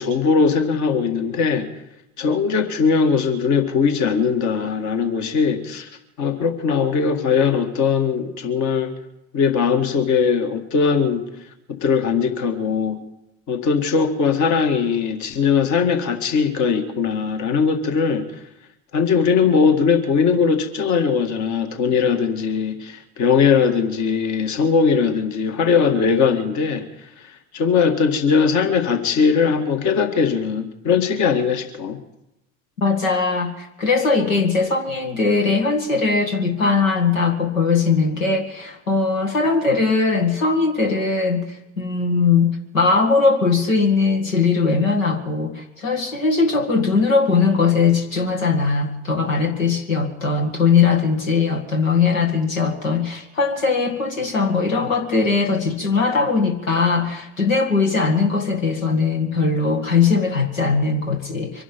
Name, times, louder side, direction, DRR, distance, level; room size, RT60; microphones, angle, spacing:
voice 1, 0.0-1.7 2.2-5.9 6.2-8.9 9.3-11.3 11.7-13.0 13.5-18.3 18.9-26.9 27.5-32.0, left 6 dB, 50° left, 6 dB, 1.9 m, -20 dB
voice 2, 32.8-61.6, left 4 dB, 85° left, 1 dB, 2.0 m, -20 dB
24.0 x 11.0 x 5.3 m, 0.90 s
figure-of-eight pair, 70°, 38 cm